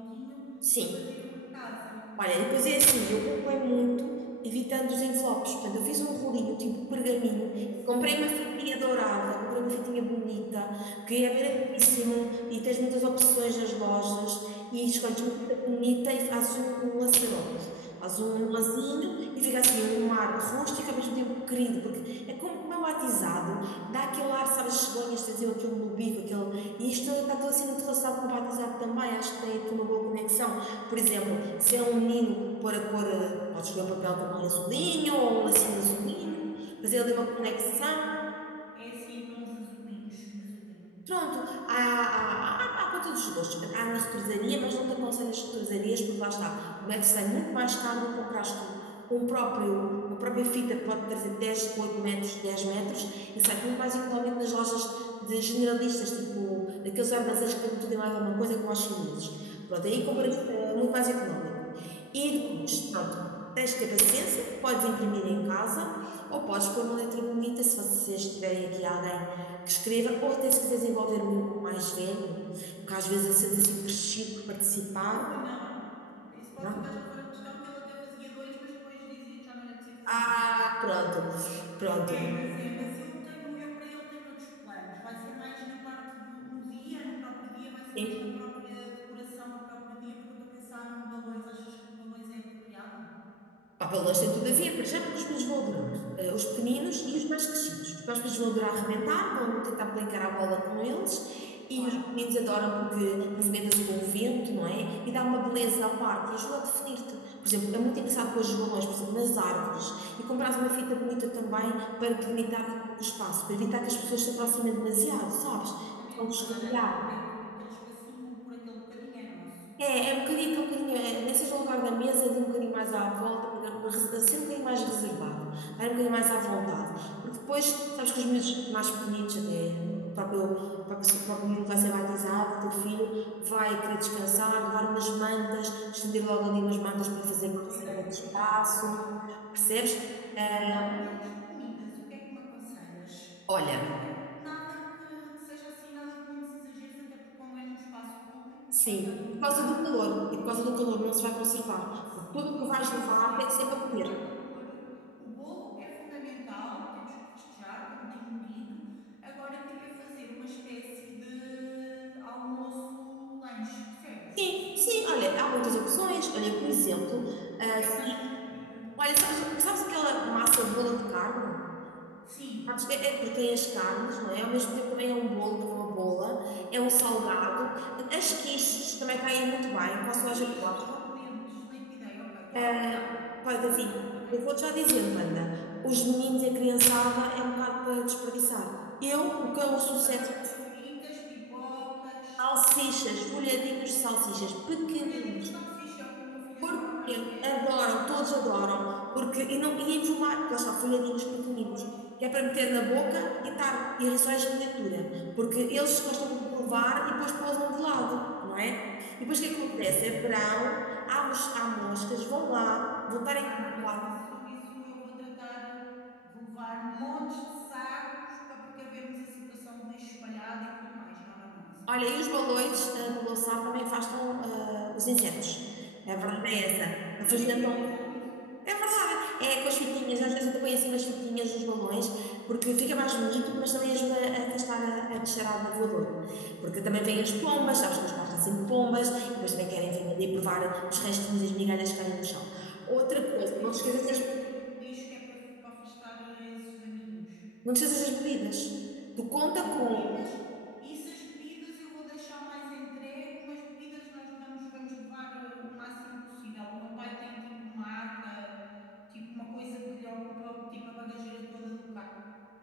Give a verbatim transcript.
Sim. Olha, depois é assim, eu componho muito, evitando os envelopes. Portanto, eu fiz um rolinho tipo pergaminho, comprei uma fitinha dourada, comprei uma fitinha bonita, que é baratíssimo e tens muitas opções nas lojas e escolhes uma fita bonita e fazes um, um lacerote. Fazes um lacinho e fica assim um ar rústico, ao mesmo tempo querido, porque é como comer um batizado, dá aquele ar, sabes, as cegonhas traziam aquilo no bico, aquele... e isto está tudo assim muito relacionado com o batizado também, acho que tem aqui uma boa conexão. Por exemplo, se é um menino, pôr a cor, podes escolher o papel também azulinho ou um lacinho azulinho, fazer ali uma conexão. É assim, tons azulinhos, azulinhos. Pronto, há, há, há, há para todos os gostos. Há na retrosaria, mas não te aconselho as retrosarias, porque lá está, o metro sai muito mais caro do que compraste um próprio, uma própria fita que pode trazer dez, oito metros, dez metros, e sai muito mais económico nas lojas de generalistas, tipo daqueles armazéns que têm tudo e mais alguma coisa, como aos chineses. Pronto, aí compra uh, muito mais económico. E depois, pronto, tens de ter paciência, podes imprimir em casa, ou podes pôr uma letra bonita, se vocês tiverem aqui alguém que escreva, ou até se quiseres envolver um mais velho, porque às vezes se sente assim crescido por participar. Não, isso pode não? Ficar uma questão que ela até fazia dois, mas depois dizia que já não era preciso. Ah, pronto, pronto. É, mas é, mas eu tenho, eu para ele tenho outros planos, vai ser mais na parte do dia, no próprio dia, vai ser mais na própria decoração, no próprio dia, porque eu estou a pensar em balões, achas que balões é apropriado? Pá, balões tem tudo a ver, por exemplo, os meus vão durar, uh, os pequeninos e os mais crescidos. Os mais pequeninos vão durar a arrebentar, vão tentar brincar a bola com eles. E os meninos adoram porque movimentam-se com o vento, não é? E dá uma beleza à parte e ajuda a definir-te. Por exemplo, é muito engraçado pôr os balões, por exemplo, nas árvores e comprar uma fita bonita também para delimitar o espaço, para evitar que as pessoas se aproximem demasiado, sabes? Então, descarregar. É, é um bocadinho, um bocadinho, é, nem seja um lugar da mesa, de um bocadinho mais à volta, para ser um bocadinho mais reservado, dar um bocadinho mais à vontade. Porque depois, sabes que os meus mais pequeninos, até o próprio, o próprio menino que vai ser batizado, o teu filho, vai querer descansar, levar umas mantas, estender logo ali umas mantas para fazer uma reserva de espaço, percebes? Uh, o que é que me aconselhas? Olha. Sim, por causa do calor, e por causa do calor não se vai conservar, porque tudo o que vais levar tem que ser para comer. O bolo é fundamental, temos que festejar, como tenho dito. Agora queria fazer uma espécie de almoço-lanche, certo? Sim, sim, olha, há muitas opções. Olha, por exemplo, uh, olha, sabes, sabes aquela massa de bolo de carne? Sim. É, é porque tem as carnes, não é? Ao mesmo tempo também é um bolo com uma bola, é um salgado, as quiches também caem muito bem, posso lá já falar. Uh, pode assim, eu vou-te já dizer, Wanda, os meninos e a criançada é um bocado para desperdiçar. Eu, o que é o sucesso? Salsichas, folhadinhos de salsichas, pequeninos. Porque adoram, todos adoram, porque, e, não, e envelopar, porque eles são folhadinhos pequeninos, que é para meter na boca e estar em rissóis de miniatura, porque eles gostam de provar e depois pousam de lado, não é? E depois o que acontece? É verão, há, há moscas, vão lá, vão estar em contato. Sobre isso eu vou tentar levar montes de sacos para precavermos a situação do lixo espalhado e tudo mais, não é? Olha, e os balões no louçar também afastam uh, os insetos. É verdade, é essa. A facilitam. É verdade. É com as fitinhas, às vezes eu ponho assim as fitinhas nos balões, porque fica mais bonito, mas também ajuda a afastar a, a bicharada voadora. Porque também vêm as pombas, sabes que os pais têm sempre pombas, e depois também querem vir ali provar os restinhos das migalhas que caem no chão. Outra coisa, não te esqueças das. Diz que é para afastar esses amigos. Não te esqueças das bebidas. Tu conta com. Tipo uma coisa que lhe ocupa, tipo a bagageira toda do carro.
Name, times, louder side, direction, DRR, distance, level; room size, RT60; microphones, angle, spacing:
voice 1, 0.0-0.5 0.7-2.1 7.5-7.8 8.1-8.7 11.5-12.0 15.1-15.5 18.3-19.0 34.1-34.6 35.9-36.5 37.1-38.0 38.7-41.0 60.2-60.6 62.3-63.1 71.3-71.4 75.1-75.9 76.3-80.3 82.0-93.1 97.0-97.2 101.7-102.0 102.4-102.5 112.4-112.9 115.7-119.6 128.3-128.4 137.4-139.0 140.3-143.3 143.7-144.1 144.4-149.9 152.3-154.9 155.2-165.1 165.6-165.8 167.8-168.9 172.2-172.7 177.2-177.4 177.7-179.2 180.3-183.1 183.5-184.4 190.0-192.4 193.0-193.1 194.9-198.4 201.3-202.0 206.4-206.9 207.4-207.5 209.4-210.1 213.3-215.9 216.2-222.0 222.5-223.1 226.1-226.9 227.2-228.3 230.0-230.3 236.9-237.3 239.8-240.1 243.2-247.4 249.6-250.4 250.8-258.6 259.1-262.0, left 1 dB, ahead, -10 dB, 1.6 m, -43 dB
voice 2, 0.6-1.0 2.2-4.2 4.4-36.4 36.8-38.2 41.1-63.2 63.6-75.3 76.6-76.8 80.1-82.2 88.0-88.2 93.8-117.1 119.8-137.6 137.9-140.1 140.4-140.9 143.5-143.8 148.8-149.0 149.4-154.1 164.4-168.1 169.0-171.7 172.7-181.0 182.5-183.0 183.4-184.0 184.3-190.2 192.4-195.4 196.6-201.8 202.2-214.0 221.9-227.9 228.7-244.2 247.6-248.7 249.2-250.2, right 3 dB, 40° right, 3 dB, 0.6 m, -30 dB
11.0 x 4.3 x 3.8 m, 2.9 s
head